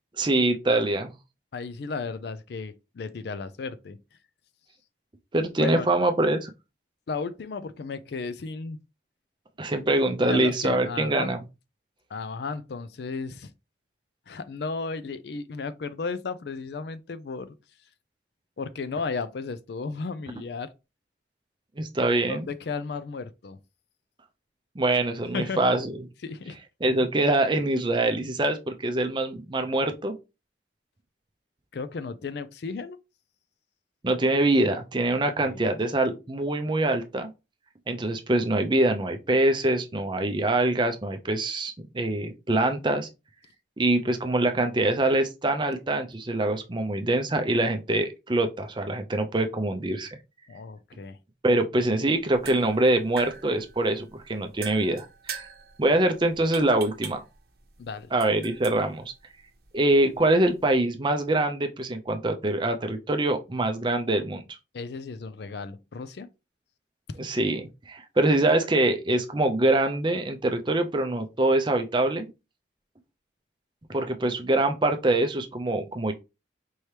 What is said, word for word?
Sí, Italia. Ahí sí la verdad es que le tiré a la suerte. Pero tiene Bueno, fama por eso. la última porque me quedé sin Sin preguntas, de las listo, a que... ver quién Ajá, gana. ajá, entonces... No, y, le- y me acuerdo de esta precisamente por... Porque no, allá pues estuvo familiar. Está ¿Dónde bien. queda el Mar Muerto? Bueno, eso es muy fácil. Sí. Eso queda en Israel. ¿Y si sabes por qué es el mar, mar muerto? Creo que no tiene oxígeno. No tiene vida, tiene una cantidad de sal muy, muy alta. Entonces, pues no hay vida, no hay peces, no hay algas, no hay pues eh, plantas. Y pues como la cantidad de sal es tan alta, entonces el agua es como muy densa y la gente flota, o sea, la gente no puede como hundirse. Ok. Pero pues en sí creo que el nombre de muerto es por eso, porque no tiene vida. Voy a hacerte entonces la última. Dale. A ver, y cerramos. Eh, ¿cuál es el país más grande, pues en cuanto a, ter- a territorio, más grande del mundo? Ese sí es un regalo. ¿Rusia? Sí, pero si sabes que es como grande en territorio, pero no todo es habitable, porque pues gran parte de eso es como, como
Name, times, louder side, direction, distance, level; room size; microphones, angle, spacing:
voice 1, 0.2-1.1 5.3-6.5 9.6-11.4 21.8-22.5 24.8-26.0 26.8-30.1 34.0-37.3 37.9-43.1 43.8-50.1 51.4-55.1 55.3-55.4 55.8-57.2 58.1-59.1 59.7-64.4 67.2-72.3 73.9-76.1, right 2 dB, 25° right, 0.5 m, -24 dB
voice 2, 1.5-4.0 5.6-5.9 7.1-8.8 10.2-11.3 12.1-13.5 14.3-17.5 18.6-20.7 22.3-23.6 25.3-25.6 26.2-26.6 31.7-33.0 35.4-35.7 50.5-51.2 57.8-58.1 64.7-66.3 67.1-67.2, left 4 dB, 60° left, 0.4 m, -34 dB
sound 1, 52.2-60.8, right 6 dB, 55° right, 0.8 m, -44 dB
4.6 x 2.9 x 3.2 m
head